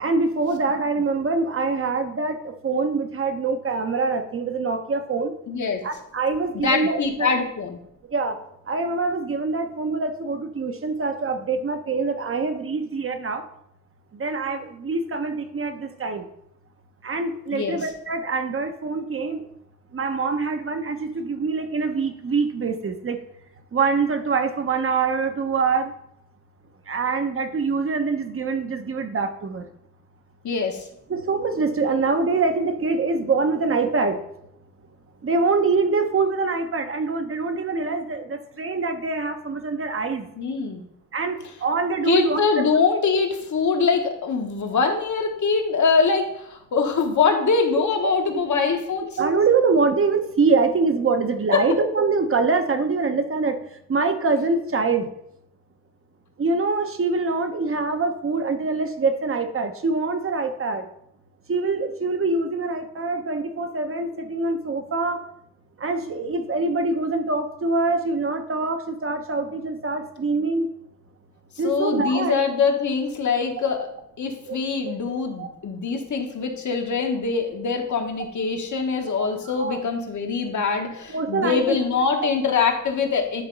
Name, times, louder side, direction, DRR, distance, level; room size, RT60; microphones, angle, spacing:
voice 1, 0.0-5.3 5.8-7.3 8.1-8.4 8.7-13.5 14.1-16.3 17.0-19.5 19.9-23.2 23.7-25.9 26.9-29.7 31.1-34.2 35.2-40.3 41.1-42.4 44.8-44.9 48.0-48.1 49.2-53.6 53.9-55.1 56.4-60.8 61.5-65.2 65.8-70.7 71.6-72.4 73.6-73.7 74.5-74.6 75.4-75.5 79.2-79.3 79.6-79.8 81.1-81.8, right 4 dB, 45° right, 7 dB, 0.9 m, -24 dB
voice 2, 5.5-5.8 6.5-7.8 17.5-17.8 30.4-30.9 40.4-40.8 42.1-49.2 51.5-51.6 71.6-73.9 74.2-83.4, left 5 dB, 65° left, 3 dB, 1.3 m, -23 dB
10.0 x 3.6 x 5.3 m, 0.75 s
wide cardioid pair, 125°, 31 cm